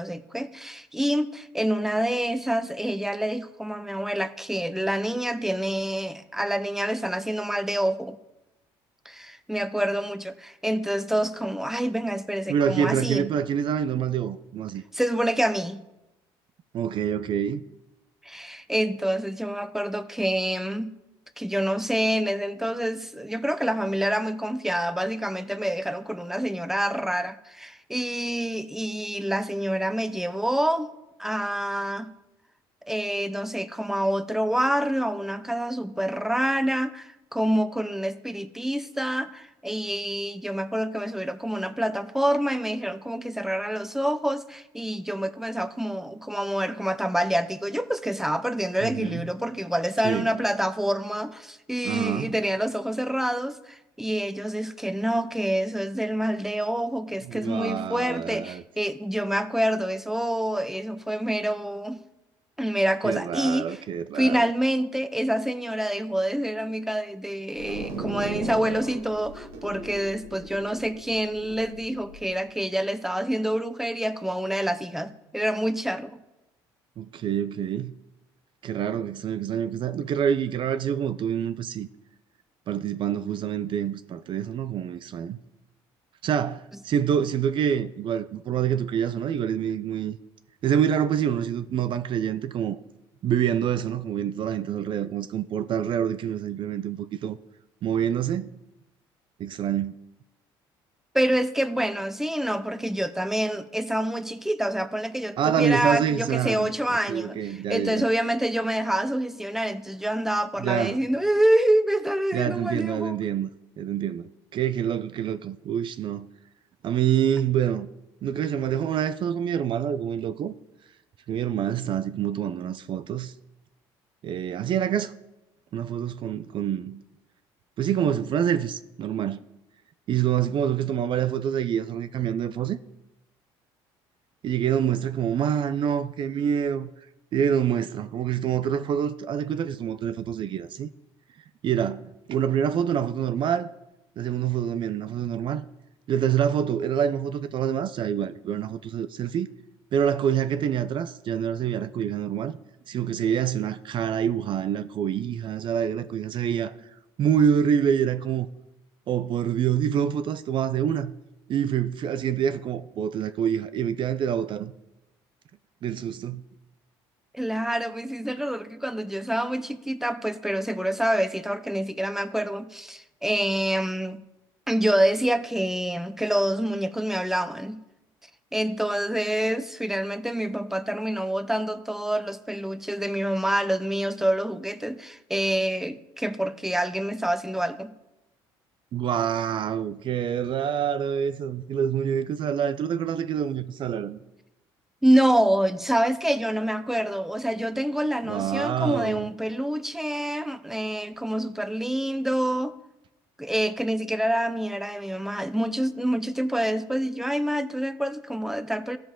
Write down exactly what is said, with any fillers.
no sé qué. Y en una de esas, ella le dijo como a mi abuela que la niña tiene, a la niña le están haciendo mal de ojo. Me acuerdo mucho. Entonces todos como, ay, venga, espérese, ¿Pero a ¿cómo quién, pero a quién, le- pero a así? quién le estaba yendo mal de ojo? ¿Cómo así? Se supone que a mí. Ok, ok. Entonces yo me acuerdo que, mm, que yo no sé, en ese entonces, yo creo que la familia era muy confiada, básicamente me dejaron con una señora rara y, y la señora me llevó a, eh, no sé, como a otro barrio, a una casa súper rara, como con un espiritista. Y yo me acuerdo que me subieron como a una plataforma y me dijeron como que cerrara los ojos y yo me comenzaba como, como a mover, como a tambalear. Digo yo pues que estaba perdiendo el Ujú. equilibrio porque igual estaba en una Sí. plataforma y, y Ajá. tenía los ojos cerrados. Y ellos es que no, que eso es del mal de ojo, que es que es muy fuerte. What? Eh, yo me acuerdo, eso, eso fue mero, mera Qué cosa. Y raro, qué raro. finalmente esa señora dejó de ser amiga de, de como de mis abuelos y todo, porque después yo no sé quién les dijo que era que ella le estaba haciendo brujería como a una de las hijas. Era muy charro. Ok, ok. Qué raro, qué extraño, qué extraño, qué extraño. Qué raro, y qué raro haber sido como tú, ¿no? Pues sí, participando justamente, pues parte de eso, ¿no? Como muy extraño. O sea, Pues, siento, siento que, igual, por más de que tú creas o no, igual es muy, muy, es muy raro, pues si uno siendo no tan creyente como viviendo eso, ¿no? Como viendo toda la gente a su alrededor, cómo se comporta alrededor de que uno está simplemente un poquito moviéndose. Extraño. pero es que bueno, sí, no, porque yo también estaba muy chiquita, o sea, ponle que yo Ah, también estabas tuviera, yo qué sé, registrada. ocho Ok, años, ok, ya, ya, entonces ya. obviamente yo me dejaba sugestionar, entonces yo andaba por la vida Ya, diciendo, ¡ay, me están ya te haciendo mal de entiendo, ya te ojo! entiendo, ya te entiendo. Qué, qué loco, qué loco. Uy, no. A mí, bueno, nunca se me dejó. Una vez pasó con mi hermana, algo muy loco. Que mi hermana estaba así como tomando unas fotos, eh, así en la casa. Unas fotos con, con, pues sí, como si fueran selfies, normal. Y se tomó así como tú que tomaban varias fotos seguidas, solo que cambiando de pose. Y llegué y nos muestra como, man, no, qué miedo. Y ella nos muestra, como que se tomó tres fotos, haz de cuenta que se tomó tres fotos seguidas, ¿sí? Y era una primera foto, una foto normal, la segunda foto también, una foto normal. Y la tercera foto era la misma foto que todas las demás, o sea, igual, era una foto se- selfie, pero la cobija que tenía atrás ya no era, se veía la cobija normal, sino que se veía así una cara dibujada en la cobija, o sea, la, la cobija se veía muy horrible y era como, oh por Dios, y fueron fotos así tomadas de una. Y fue- fue- al siguiente día fue como, bote esa cobija, y efectivamente la botaron del susto. Claro, me hiciste recordar que cuando yo estaba muy chiquita, pues, pero seguro estaba bebecita porque ni siquiera me acuerdo, em, yo decía que, que los muñecos me hablaban. Entonces, finalmente mi papá terminó botando todos los peluches de mi mamá, los míos, todos los juguetes, eh, que porque alguien me estaba haciendo algo. ¡Guau! ¡Qué raro eso! Que los muñecos hablaran. ¿Tú no te acuerdas de que los muñecos hablaran? No, sabes que yo no me acuerdo. O sea, yo tengo la noción como de un ¡Wow! peluche, eh, como súper lindo, eh, que ni siquiera era mío, era de mi mamá. Muchos, mucho tiempo después, y yo, ay, ma, ¿tú te acuerdas como de tal peluche?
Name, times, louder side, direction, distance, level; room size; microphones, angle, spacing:
voice 1, 0.0-8.2 9.1-13.3 14.9-15.8 18.2-20.9 21.4-30.9 31.2-32.1 32.9-62.0 62.6-63.8 64.1-76.2 101.1-113.2 167.3-174.2 174.7-177.8 178.5-187.9 195.0-202.7 203.4-209.0, right 1 dB, 5° right, 0.6 m, -27 dB
voice 2, 12.5-14.8 16.7-17.6 48.8-49.2 50.0-50.2 51.8-52.3 57.3-58.6 63.0-64.5 77.0-77.9 78.6-81.9 82.7-85.4 86.2-90.2 90.6-92.8 93.2-97.4 97.8-98.5 99.4-99.9 105.4-108.1 110.6-111.0 112.3-113.5 113.8-116.3 116.8-117.9 118.2-120.5 121.3-123.3 124.2-125.1 125.7-127.0 127.8-129.4 130.1-132.8 134.4-136.9 137.3-140.9 141.6-143.7 144.2-145.7 146.1-149.5 149.9-152.5 152.9-156.8 157.2-158.5 159.1-161.1 161.5-164.7 165.8-166.4 188.9-194.2 198.3-199.3, right 9 dB, 50° right, 0.4 m, -26 dB
sound 1, 67.5-72.2, right 4 dB, 80° right, 1.7 m, -36 dB
13.5 x 5.1 x 3.7 m
supercardioid pair, 85°, 10 cm